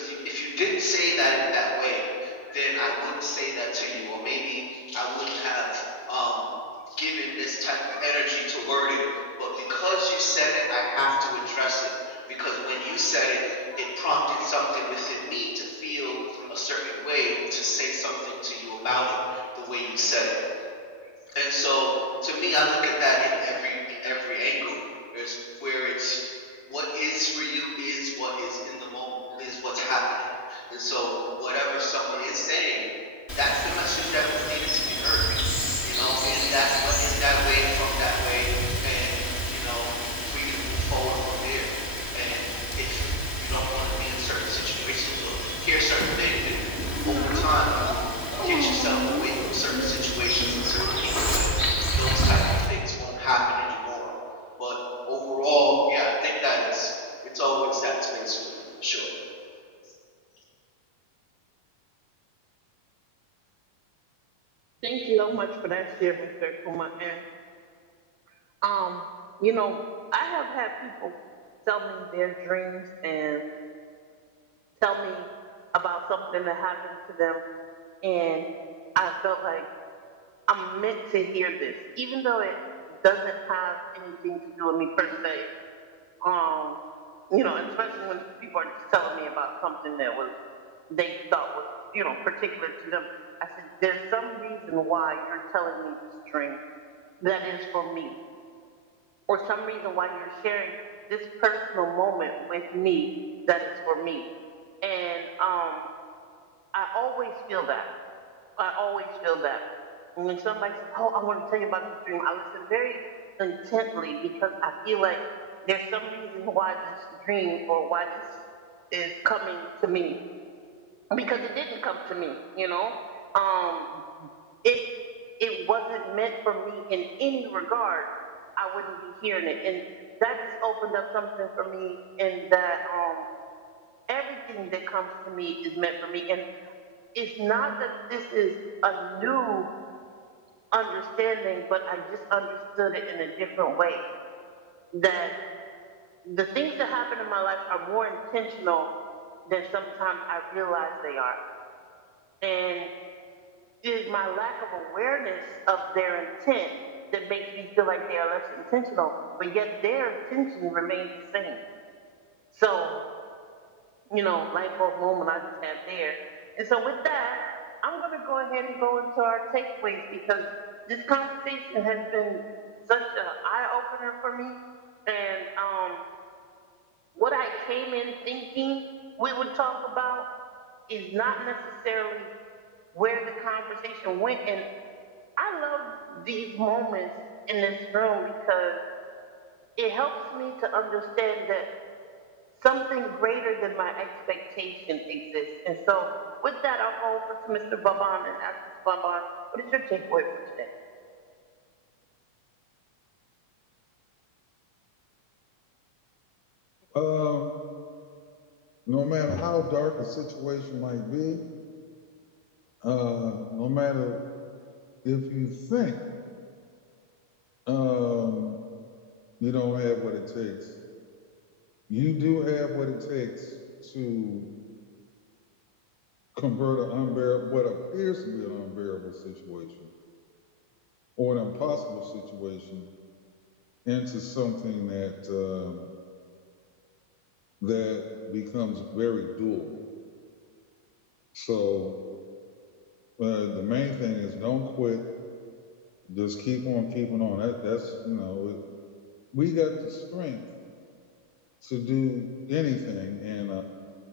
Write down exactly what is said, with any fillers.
If you didn't say that in that way, then I wouldn't say that to you, or maybe I wouldn't have um, given this type of energy to wording. But because you said it, I have to address it. Because when you said it, it prompted something within me to feel a certain way, to say something to you about it, the way you said it. And so, to me, I look at that in every in every angle. There's where it's what is for you is what is in the moment, is what's happening. And so, whatever someone is saying, that's the message that was needed to be heard. You know, and that's what is that way from that way, and you know, we can move forward from there. And if you don't want to be in certain situations or hear certain things, over time, get yourself away from certain situations and certain people. Those type of things won't happen anymore. But overall, yeah, I think that it's it's always that space for sure. Thank you so much for that share, Mister Kuma. And um, you know, I have had people tell me their dreams and tell me about something that happened to them, and I felt like I'm meant to hear this, even though it doesn't have anything to do with me per se. Um, you know, especially when people are just telling me about something that was they thought was, you know, particular to them. I said, there's some reason why you're telling me this dream that is for me, or some reason why you're sharing this personal moment with me that is for me. And um, I always feel that. I always feel that. And when somebody says, oh, I want to tell you about this dream, I listen very intently because I feel like there's some reason why this dream or why this is coming to me. Because it didn't come to me, you know? Um, if it wasn't meant for me in any regard, I wouldn't be hearing it. And that just opened up something for me in that um, everything that comes to me is meant for me. And it's not that this is a new understanding, but I just understood it in a different way. That the things that happen in my life are more intentional than sometimes I realize they are. And it is my lack of awareness of their intent that makes me feel like they are less intentional, but yet their intention remains the same. So, you know, light bulb moment I just had there. And so with that, I'm going to go ahead and go into our takeaways, because this conversation has been such an eye-opener for me. And um, what I came in thinking we would talk about is not necessarily where the conversation went. And I love these moments in this room because it helps me to understand that something greater than my expectation exists. And so with that, I'll go over to Mister Baban and ask Mister Baban, what is your takeaway for today? Uh, no matter how dark a situation might be, uh, no matter if you think um, you don't have what it takes, you do have what it takes to convert an unbearable, what appears to be an unbearable situation or an impossible situation into something that uh, that becomes very doable. So uh, the main thing is don't quit. Just keep on keeping on. That, that's, you know, it, we got the strength to do anything. And uh,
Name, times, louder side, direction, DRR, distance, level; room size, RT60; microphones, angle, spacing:
voice 1, 0.0-6.5 7.0-20.3 21.4-21.9 22.2-24.8 25.1-25.3 25.6-26.2 26.7-32.9 33.4-35.2 35.5-38.5 38.8-39.9 40.3-41.7 41.9-42.5 42.8-46.6 47.0-48.1 48.5-54.1 54.6-54.8 55.1-56.9 57.3-59.1, left 1 dB, 50° left, -5 dB, 5.3 m, -27 dB
Bird vocalization bird call bird song, 33.3-52.7, equal, 20° left, 1.7 m, -28 dB
voice 2, 64.8-67.3 68.6-71.1 71.7-73.5 74.8-75.4 75.7-77.4 78.0-78.5 78.9-79.8 80.5-82.6 83.0-85.6 86.2-86.8 87.3-90.3 90.9-93.1 93.4-96.0 96.3-96.6 97.2-98.2 99.3-103.2 103.5-104.3 104.8-105.9 106.7-107.9 108.6-109.8 110.2-113.0 113.4-118.5 118.9-120.2 121.1-124.3 124.6-128.3 128.6-129.8 130.2-133.4 134.1-136.7 137.1-139.7 140.7-144.1 144.9-145.8 146.2-149.0 149.5-151.4 152.4-153.2 153.8-156.9 157.1-161.6 162.6-163.3 164.1-170.5 170.9-172.4 172.9-174.7 175.1-176.1 177.2-178.9 179.2-180.4 180.9-182.4 183.0-184.7 185.4-187.1 187.5-188.9 189.8-191.7 192.6-200.3 200.6-200.7, right 9 dB, 80° right, 8 dB, 1.5 m, -28 dB
voice 3, 206.9-207.6 208.9-211.4 212.8-214.2 215.0-216.0 217.7-218.6 219.4-220.8 221.9-223.6 223.8-224.5 226.3-229.9 231.2-232.9 233.9-235.9 237.6-238.0 238.3-239.8 241.3-242.0 243.2-245.0 246.1-248.6 249.3-250.4 251.6-253.6, left 8 dB, 80° left, 5 dB, 1.6 m, -28 dB
17.0 x 7.8 x 8.8 m, 2.3 s
omnidirectional pair, 3.7 m